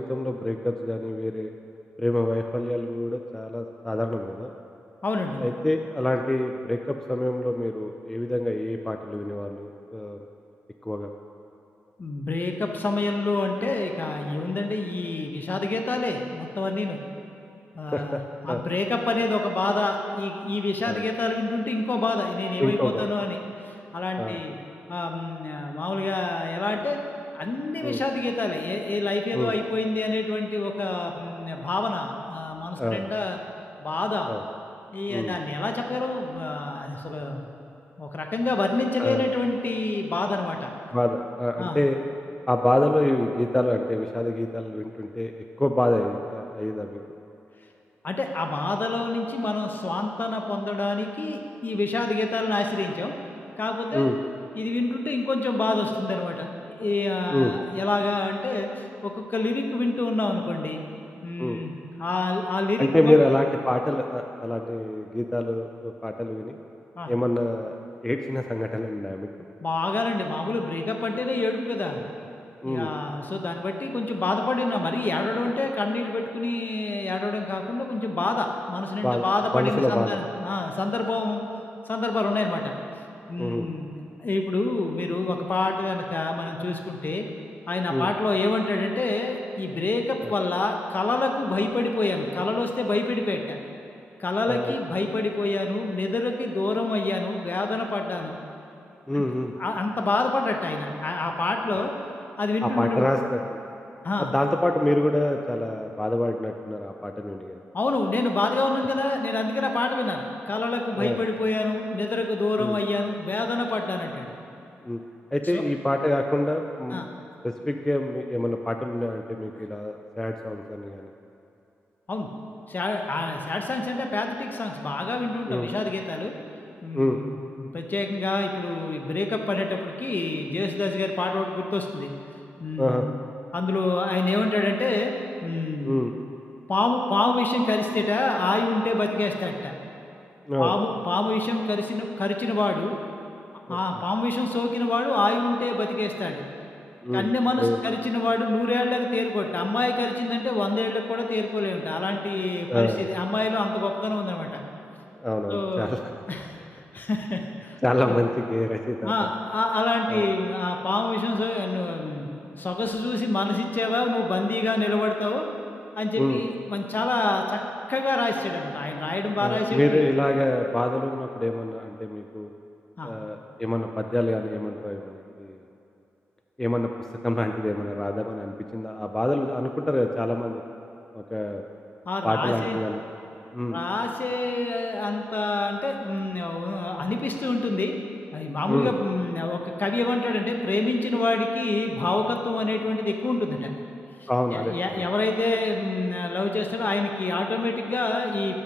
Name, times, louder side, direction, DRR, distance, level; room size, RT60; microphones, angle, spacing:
voice 1, 0.0-1.5 2.0-4.5 5.4-10.2 10.9-11.1 17.9-18.2 18.5-18.6 20.8-21.0 22.6-23.1 24.2-24.4 27.8-28.0 29.3-29.5 32.8-33.1 34.3-34.4 35.1-35.4 39.0-39.3 40.9-42.0 42.5-45.3 45.6-47.0 53.9-54.1 57.3-57.5 61.4-61.6 62.8-66.6 67.1-67.8 68.0-69.3 72.6-72.9 79.0-79.2 79.5-80.2 83.4-83.7 87.9-88.1 90.2-90.3 94.5-94.7 99.1-99.5 102.6-103.6 104.2-107.6 111.0-111.2 112.6-112.8 114.8-115.0 115.3-117.0 117.4-121.1 125.5-125.7 126.9-127.2 132.8-133.0 135.8-136.1 140.5-140.7 143.7-143.8 147.0-147.3 147.6-147.8 152.7-153.1 155.2-156.0 157.8-159.1 160.1-160.3 166.2-166.4 169.4-172.5 173.0-175.6 176.6-176.9 177.2-180.6 181.1-181.6 182.2-183.0 183.5-183.8 188.7-188.9 194.3-195.1, left 1 dB, 10° left, 3 dB, 0.3 m, -26 dB
voice 2, 5.0-5.4 12.0-17.0 17.7-18.2 18.4-24.6 24.9-27.0 27.3-33.4 33.8-34.3 34.9-37.5 38.0-40.7 41.6-41.8 48.0-53.1 53.6-54.1 54.5-60.8 61.2-61.7 62.0-63.2 67.0-67.1 69.6-72.0 72.6-81.4 81.9-82.7 83.3-87.3 87.7-93.6 94.2-98.3 99.6-101.9 102.4-103.1 104.0-104.3 107.7-114.3 115.5-115.6 116.9-117.1 122.1-122.3 122.7-126.3 126.8-132.1 132.6-133.1 133.5-135.1 135.4-136.0 136.7-139.7 140.6-143.0 143.7-146.4 147.1-154.6 155.5-155.9 156.3-156.5 156.9-157.8 158.1-158.2 159.0-162.3 162.6-165.5 166.0-167.6 167.9-170.1 173.0-173.1 182.1-182.8 183.7-187.9 188.3-193.7 194.5-198.6, left 2 dB, 40° left, 4 dB, 0.6 m, -27 dB
5.4 x 5.1 x 5.2 m, 2.8 s
cardioid pair, 75°, 5 cm